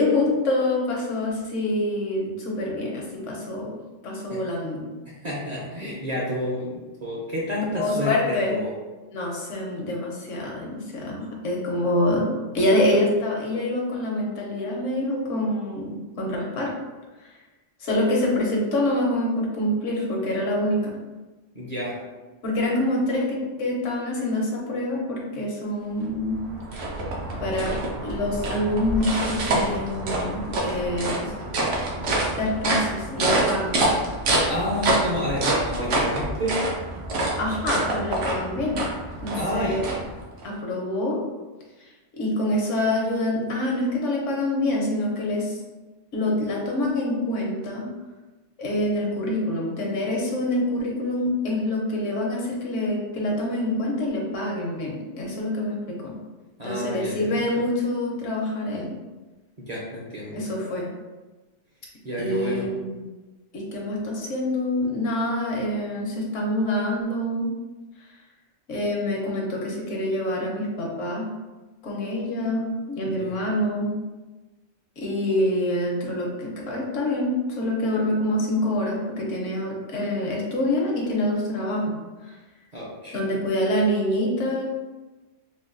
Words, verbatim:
Me gustó, pasó así superbién, así pasó pasó volando. Ya, tu tu ¿qué tanta Tuvo suerte suerte. tuvo? No sé, demasiada, demasiada. Eh, como ella ella estaba ella iba con la mentalidad, me dijo, con con raspar. Solo que se presentó nomás como por cumplir, porque era la única. Ya. Porque eran como tres que que estaban haciendo esa prueba, porque son para los alumnos que quieren, eh, dar clases y lo pagan. Ah, como adelanto con la gente. Ajá, le pagan bien. Ah, ya. Entonces, aprobó y con eso ayudan ah, no es que no le pagan bien, sino que les lo la toman en cuenta en el currículum. Tener eso en el currículum es lo que le van a hacer que le que la tomen en cuenta y le paguen bien. Eso es lo que me explicó. Entonces, Ah, le ya, ya, sirve de ya. mucho trabajar ahí. Ya, entiendo. Eso fue. Ya, qué bueno. Y ¿y qué más está haciendo? Nada, eh, se está mudando. Eh, me comentó que se quiere llevar a mis papás con ella y a mi Ya. hermano. Y dentro de lo que cabe está bien, solo que duerme como cinco horas porque tiene, eh, estudia y tiene dos trabajos, Ouch. donde cuida a la niñita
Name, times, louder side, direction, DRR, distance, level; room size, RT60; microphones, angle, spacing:
voice 1, 0.0-3.8 4.0-4.8 7.8-8.5 9.1-16.7 17.8-20.9 22.4-26.4 26.7-26.8 27.4-27.7 28.0-31.3 32.3-33.9 37.4-38.8 39.2-39.8 40.4-41.2 42.2-45.6 46.1-47.9 48.6-56.1 56.6-58.9 60.3-60.9 62.2-63.1 63.5-67.5 68.7-71.2 71.8-73.9 75.0-81.9 82.3-82.4 83.1-84.6, left 1 dB, 75° left, -2 dB, 1.0 m, -26 dB
voice 2, 5.1-8.7 21.5-22.0 34.5-36.6 39.3-39.8 56.6-57.4 59.6-60.4 62.0-62.7 73.1-73.3 82.7-83.2, equal, 45° right, -6 dB, 0.6 m, -30 dB
sound 1, 26.0-40.5, right 2 dB, 70° right, 1.0 m, -26 dB
3.8 x 2.2 x 2.5 m, 1.2 s
omnidirectional pair, 1.3 m